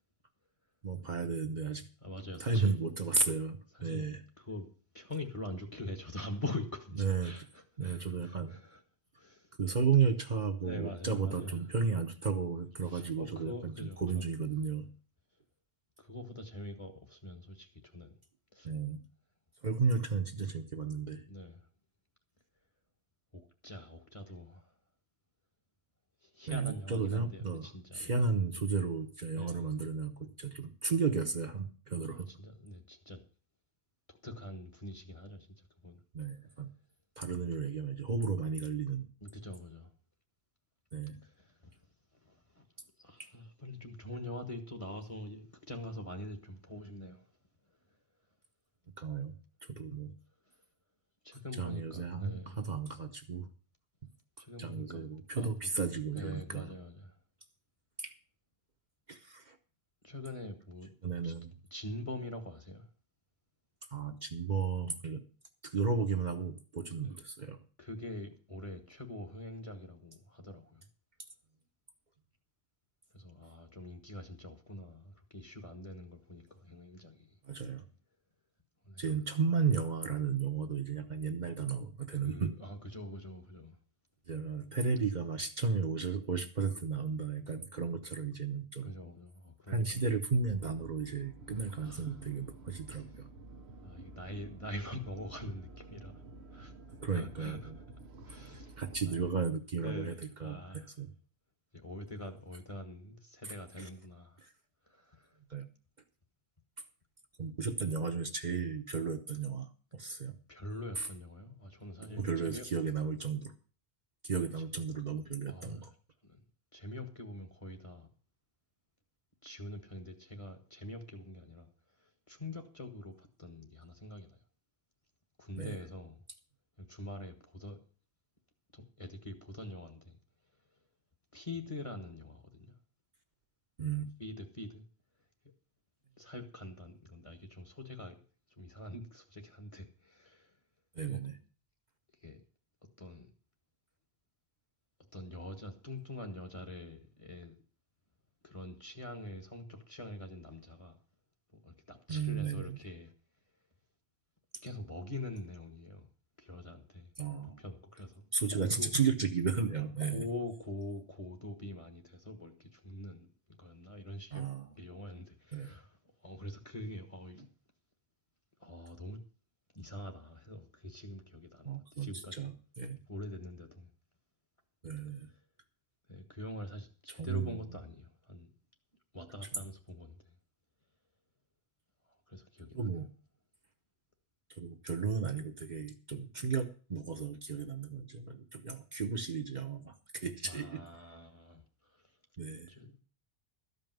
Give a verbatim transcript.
뭐 봐야 되는데 아직 아 맞아요. 타이밍 사실 못 잡았어요. 사실 네, 그거 평이 별로 안 좋길래 저도 안 보고 있거든요. 네, 네, 저도 약간 그 설국열차하고 네 맞아요 옥자보다 좀 맞아요. 평이 안 좋다고 들어가지고 어 저도 그거 약간 좀 그죠 고민 그죠. 중이거든요. 그거보다 재미가 없으면 솔직히 저는 네, 설국열차는 진짜 재밌게 봤는데. 네 옥자 옥자도 네, 희한한 옥자도 영화긴 한데요. 근데 생각보다 진짜 희한한 소재로 진짜 영화를 네 만들어내갖고 진짜 좀 충격이었어요, 한편으로. 진짜 네 진짜 독특한 분이시긴 하죠 진짜 그분. 네, 약간 다른 의미로 얘기하면 이제 호불호 많이 갈리는. 그죠 그죠. 네, 아, 빨리 좀 좋은 영화들이 또 나와서 극장 가서 많이들 좀 보고 싶네요. 그러니까요. 저도 뭐 최근 극장 요새 보니까 하, 네 하도 안 가가지고 최근 극장 요새 보니까 뭐 표도 아 비싸지고 네 이러니까 맞아요 맞아요. 최근에 뭐 지- 최근에는 진범이라고 아세요? 아 진범 그 들어보기만 하고 보지는 네 못했어요. 그게 올해 최고 흥행작이라고 하더라고요. 그래서 아 좀 인기가 진짜 없구나 그렇게 이슈가 안 되는 걸 보니까 흥행작이 맞아요. 네. 지금 천만 영화라는 용어도 이제 약간 옛날 단어가 되는. 아 그죠 그죠 그죠. 이제 테레비가 막 시청률 오십, 오십 퍼센트 나온다 약간 그런 것처럼 이제는 좀 그죠 그죠. 아, 한 그러니까 시대를 풍미한 단어로 이제 끝날 가능성이 되게 높아지더라고요. 아, 이 나이 나이만 먹어가는 느낌이라 그러니까 같이 아, 늙어가는 느낌이라고 해야 네, 될까 아, 해서. 이제 올드가 올드한 세대가 되는구나. 네. 그럼 보셨던 영화 중에서 제일 별로였던 영화 없으세요? 별로였던 영화요? 아 저는 너무 사실 별로여서 재미 기억에 남을 정도로 기억에 제- 남을 정도로 너무 별로였던 아 거. 저는 재미없게 보면 거의 다 지우는 편인데 제가 재미없게 본 게 아니라 충격적으로 봤던 게 하나 생각이 나요. 네, 군대에서 그냥 주말에 보던 좀 애들끼리 보던 영화인데 피드라는 영화거든요. 음, 피드 피드 사육한다는 건데 아, 이게 좀 소재가 좀 이상한 소재긴 한데 뭐 네네네. 이게 어떤 어떤 여자 뚱뚱한 여자를 의 그런 취향을 성적 취향을 가진 남자가 뭐 이렇게 납치를 음, 해서 네네네. 이렇게 계속 먹이는 내용이에요. 그 여자한테 어, 눕혀놓고 그래서 소재가 진짜 고도 충격적이네요. 네. 고, 고, 고도비 많이 돼서 뭐 이렇게 죽는 거였나? 이런 식의 아, 영화였는데 네. 어 그래서 그게 어, 이- 어 너무 이상하다 해서 그게 지금 기억이 나는 것 어, 같아요. 그건 지금까지 진짜, 네. 오래됐는데도 네. 네, 그 영화를 사실 제대로 본 것도 저는, 아니에요. 한 왔다 그쵸. 갔다 하면서 본 건데 그래서 기억이 또 나네요. 뭐, 저도 별로는 아니고 되게 좀 충격 먹어서 기억에 남는 건지, 약간 좀 영화, 큐브 시리즈 영화 막, 그게 제일, 아, 네.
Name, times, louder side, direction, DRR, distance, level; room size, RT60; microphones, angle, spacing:
voice 1, 0.8-1.8 2.4-4.2 7.0-7.3 7.8-8.6 9.6-14.9 18.6-19.0 19.6-21.2 26.5-27.7 27.9-32.3 36.1-36.7 37.2-39.1 40.9-41.2 49.0-49.3 49.7-50.1 51.6-53.5 54.6-56.7 58.0-58.1 59.1-59.6 61.0-61.5 63.9-65.2 65.6-67.6 77.5-77.8 79.0-82.5 84.3-88.9 89.7-93.1 97.0-97.7 98.8-101.1 103.8-103.9 105.5-105.6 107.4-110.3 111.0-111.1 112.0-113.5 114.2-115.9 125.6-125.7 133.8-134.1 140.9-141.4 152.1-152.8 157.2-157.6 158.3-160.3 164.3-164.7 165.5-165.7 171.6-172.1 172.4-173.0 174.8-175.3 177.2-177.6 182.7-183.1 184.6-190.8 192.4-192.7, right 5 dB, 45° right, 5 dB, 1.1 m, -34 dB
voice 2, 2.0-2.8 3.7-4.0 4.4-4.7 4.9-8.8 9.2-9.5 10.6-11.6 12.8-14.3 16.0-18.1 18.5-18.7 21.3-21.6 23.3-24.7 26.2-28.1 29.3-29.7 32.0-33.2 34.1-35.5 35.8-36.0 39.2-39.9 41.2-41.8 42.1-42.6 43.0-47.3 50.5-50.6 51.2-52.6 54.4-55.1 55.3-55.7 56.1-57.1 60.0-60.9 61.2-61.3 61.7-62.8 67.0-67.2 67.8-70.9 73.1-77.4 78.8-79.1 82.1-83.8 88.8-90.0 91.8-92.1 92.9-93.1 93.8-96.2 96.5-96.7 97.1-97.7 98.2-98.8 99.0-99.2 99.8-100.9 101.7-104.4 104.9-105.4 110.5-112.6 114.5-114.6 115.5-115.9 116.3-116.4 116.7-118.1 119.4-121.7 122.0-124.4 125.4-126.2 126.8-127.8 128.7-130.2 131.3-132.7 134.2-134.8 136.2-138.2 138.6-140.5 141.0-141.2 142.2-142.4 143.0-143.3 145.1-147.5 148.4-151.0 151.6-153.1 154.6-156.1 156.4-157.1 157.6-158.9 160.0-163.3 163.6-164.5 164.8-167.5 168.6-169.2 169.7-172.4 173.1-173.9 176.1-178.5 179.1-180.2 182.3-182.9 190.4-192.1 192.7-193.0, left 1 dB, 35° left, 5 dB, 1.7 m, -44 dB
sound 1, 90.4-99.3, right 2 dB, 85° right, 1.4 m, -51 dB
13.5 x 5.4 x 9.2 m, 0.40 s
omnidirectional pair, 1.0 m